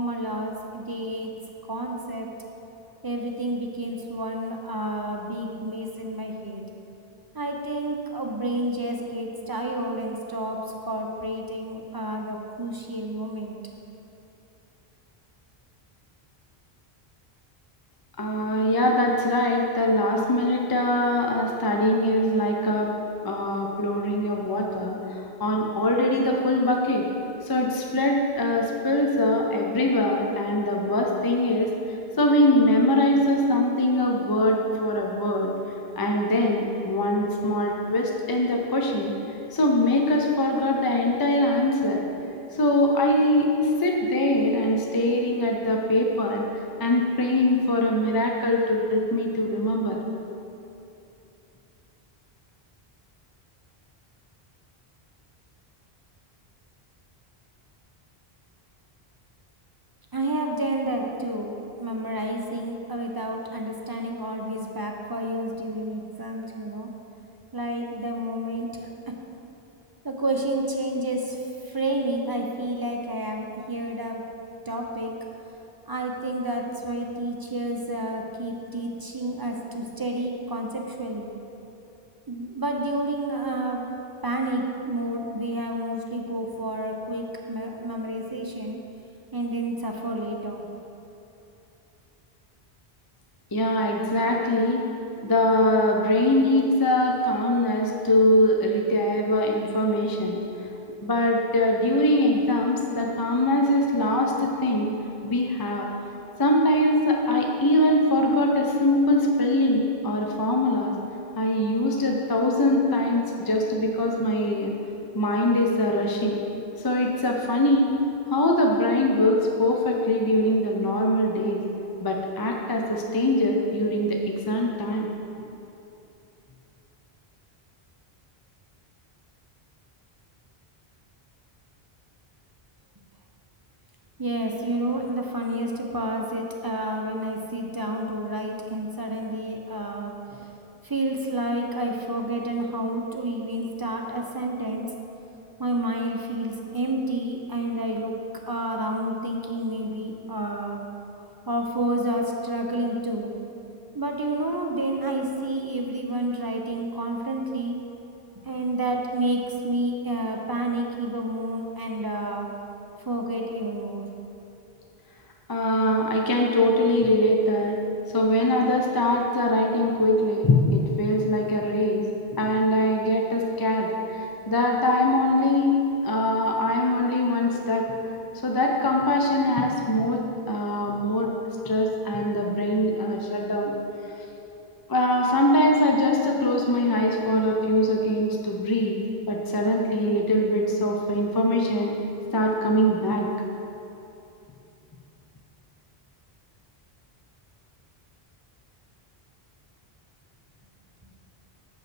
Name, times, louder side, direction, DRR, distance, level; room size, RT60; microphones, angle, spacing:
voice 1, 0.0-1.3 1.7-2.3 3.0-6.6 7.3-10.6 10.9-13.6 60.1-66.9 67.5-68.9 70.0-71.4 71.6-74.2 74.7-75.1 75.9-81.3 82.3-83.8 84.2-88.8 89.3-90.6 134.2-140.5 140.8-144.9 145.6-150.8 151.5-153.3 153.9-157.8 158.4-162.5 163.0-164.0, right 1 dB, 25° right, 1 dB, 0.6 m, -29 dB
voice 2, 18.2-22.9 23.2-27.0 27.4-35.5 36.0-39.1 39.5-42.0 42.5-46.4 46.8-50.0 93.5-94.9 95.2-100.4 101.0-104.9 105.2-105.9 106.4-110.9 111.4-114.7 115.1-116.4 116.8-117.9 118.3-121.6 122.0-125.1 165.5-167.8 168.1-172.1 172.3-175.8 176.0-177.9 178.4-181.3 181.6-183.7 184.9-189.0 189.3-191.9 192.3-193.3, left 1 dB, 25° left, 1 dB, 0.6 m, -22 dB
7.4 x 5.5 x 6.1 m, 2.9 s
omnidirectional pair, 1.0 m